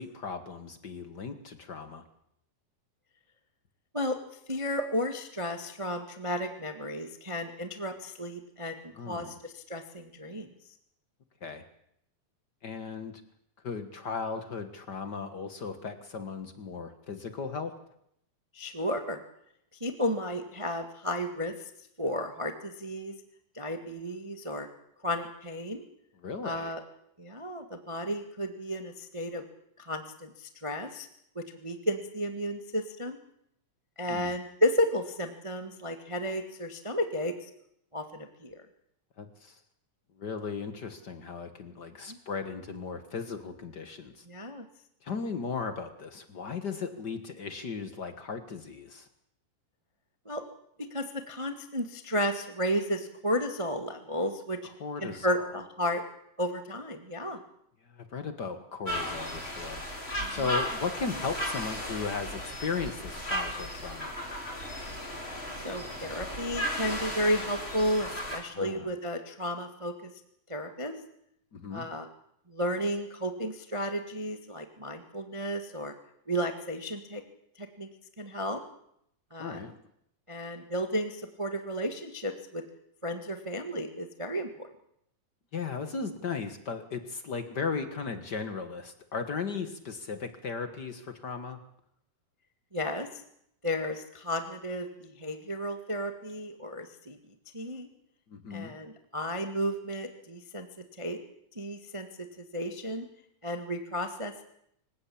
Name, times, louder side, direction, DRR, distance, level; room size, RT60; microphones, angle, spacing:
voice 1, 0.0-2.0 9.0-9.4 11.4-11.6 12.6-13.2 13.6-17.7 26.2-26.7 34.1-34.3 39.2-39.6 40.2-44.2 45.0-49.1 54.8-55.4 57.8-59.8 60.3-64.1 68.5-68.9 71.5-71.9 79.4-79.8 85.5-91.6 98.3-98.7, left 5 dB, 55° left, 9 dB, 1.1 m, -36 dB
voice 2, 4.5-8.7 9.0-10.5 18.5-19.2 19.8-21.7 22.0-23.1 23.5-24.7 25.0-25.8 26.4-26.8 27.2-29.4 29.8-31.1 31.3-33.2 34.0-37.5 37.9-38.6 42.1-42.2 44.3-44.7 50.2-50.4 50.9-54.6 55.0-56.0 56.4-57.4 60.2-60.6 65.6-70.1 70.5-71.0 71.7-72.1 72.5-75.9 76.3-77.2 77.5-77.9 78.2-78.6 79.3-79.6 80.3-82.6 83.0-84.7 92.7-93.2 93.6-97.2 97.5-97.9 98.5-100.7 101.0-101.2 101.5-103.0 103.4-104.4, equal, 40° right, 7 dB, 0.4 m, -33 dB
sound 1, 58.9-68.4, equal, 15° left, 5.5 m, -35 dB
25.0 x 16.5 x 8.6 m, 0.73 s
omnidirectional pair, 4.1 m